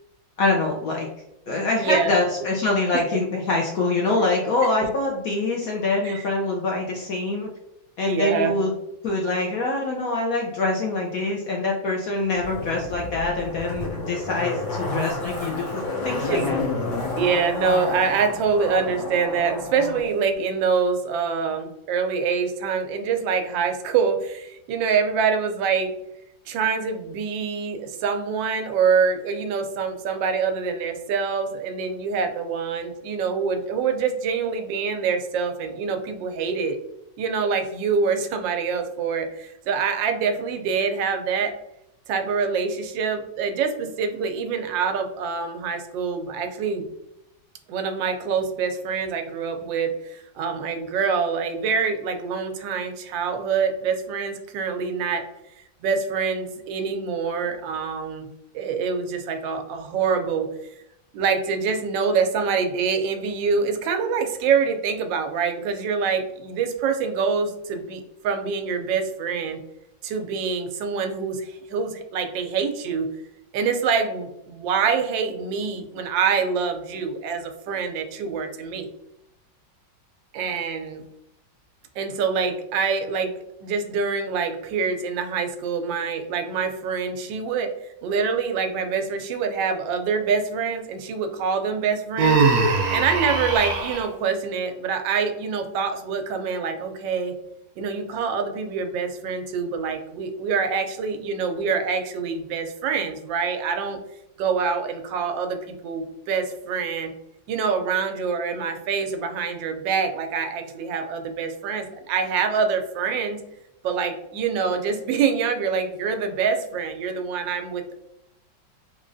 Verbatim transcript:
I don't know, like I- I've had that, Yes. especially like in the high school, you know, like, oh, I bought this, and then your friend will buy the same, and then you Yeah. will put like, "Oh, I don't know, I like dressing like this, and that person never dressed like that, and then decides to dress like you do, things like that. Yeah, no, I, I totally understand that, especially like in those um, early age times, and just like high school, you know, everybody was like trying to be someone or, or you know some somebody other than themselves, and then you had the ones you know who were who were just genuinely being their self, and you know people hated you know like you or somebody else for it. So I, I definitely did have that type of relationship, uh, just specifically even out of um, high school. Actually, one of my close best friends I grew up with, um, a girl, a very like long time childhood best friends, currently not best friends anymore. Um, it, it was just like a, a horrible, like to just know that somebody did envy you. It's kind of like scary to think about, right? Because you're like, this person goes to be from being your best friend to being someone who's who's like they hate you, and it's like, why hate me when I loved you as a friend that you were to me? And and so like I like just during like periods in the high school, my like my friend, she would literally, like my best friend, she would have other best friends and she would call them best friends. And I never like you know question it, but I, I you know thoughts would come in like, okay, you know you call other people your best friend too, but like we we are actually you know we are actually best friends, right? I don't go out and call other people best friend, you know, around you or in my face or behind your back. Like I actually have other best friends. I have other friends, but like, you know, just being younger, like you're the best friend. You're the one I'm with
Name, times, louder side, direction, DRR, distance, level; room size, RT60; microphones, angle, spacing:
voice 1, 0.4-1.1 1.5-7.5 8.0-8.7 9.0-16.6, left 2 dB, 70° left, -1 dB, 0.8 m, -24 dB
voice 2, 1.8-2.1 6.0-6.2 8.0-8.5 16.3-16.5 17.2-25.9 26.5-36.8 37.2-41.5 42.1-46.8 47.7-55.2 55.8-58.3 58.5-60.5 61.1-69.6 70.0-73.1 73.5-78.9 80.3-81.0 82.0-83.3 83.6-87.7 88.0-92.4 92.9-97.3 97.8-104.0 104.4-107.1 107.5-113.4 113.8-117.9, right 5 dB, 85° right, 6 dB, 1.3 m, -25 dB
Zipper (clothing), 12.4-20.0 20.3-20.4, left 2 dB, 90° left, 1.5 m, -30 dB
Human voice, 92.2-94.0, right 4 dB, 70° right, 1.0 m, -21 dB
3.7 x 3.0 x 2.5 m, 0.83 s
omnidirectional pair, 2.0 m